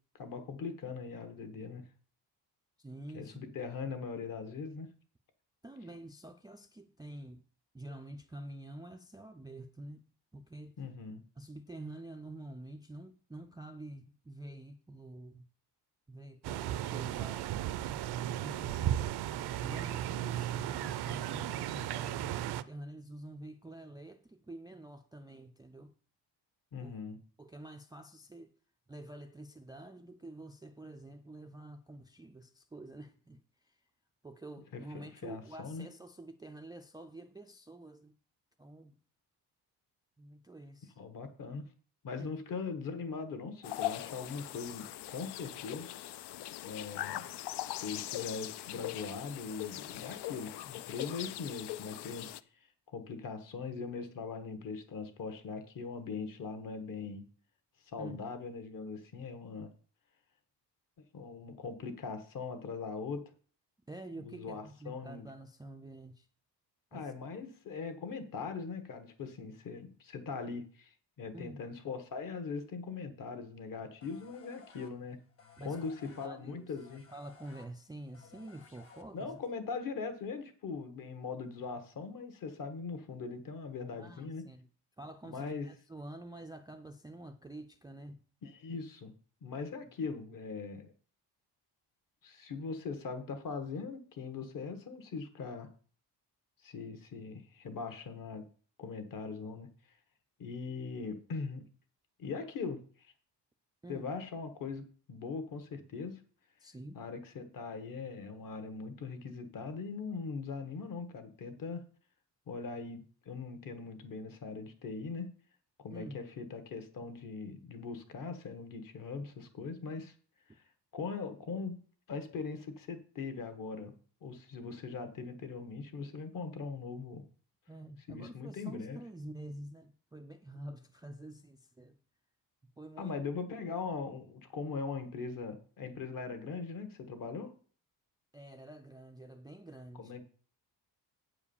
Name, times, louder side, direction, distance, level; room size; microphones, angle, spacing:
voice 1, 0.1-1.9 3.1-4.9 10.8-11.2 26.7-27.2 34.7-35.9 41.0-41.7 42.0-45.9 46.6-47.3 47.7-52.3 52.9-57.2 57.9-59.7 61.1-63.3 64.2-65.2 66.9-70.9 71.2-75.2 75.6-77.0 79.1-84.4 85.2-85.7 88.4-89.1 89.4-90.9 92.2-95.7 96.6-98.5 98.8-99.7 100.4-101.6 102.2-103.1 103.9-106.2 106.9-111.8 112.5-115.3 115.8-120.1 120.9-121.8 122.1-123.9 124.2-127.2 128.1-129.0 133.0-137.5 139.9-140.2, left 4 dB, 50° left, 1.5 m, -41 dB
voice 2, 2.8-3.5 5.6-7.4 7.7-10.0 10.3-10.7 11.4-15.5 16.1-17.6 18.4-19.1 19.6-25.9 26.8-27.0 27.4-28.5 28.9-33.8 34.2-38.2 38.6-39.0 40.2-41.0 42.2-42.3 58.0-58.2 63.9-66.3 66.9-67.1 71.3-71.6 75.6-79.4 84.0-84.7 85.0-88.2 103.8-104.1 105.8-105.9 106.6-107.0 115.9-116.2 127.7-132.0 132.8-133.2 138.3-140.1, right 1 dB, 10° right, 0.4 m, -48 dB
sound 1, 16.4-22.6, right 12 dB, 70° right, 0.6 m, -35 dB
sound 2, 43.6-52.4, left 14 dB, 70° left, 0.6 m, -41 dB
sound 3, 74.0-79.5, left 5 dB, 35° left, 1.4 m, -58 dB
8.9 x 4.8 x 7.0 m
cardioid pair, 165°, 42 cm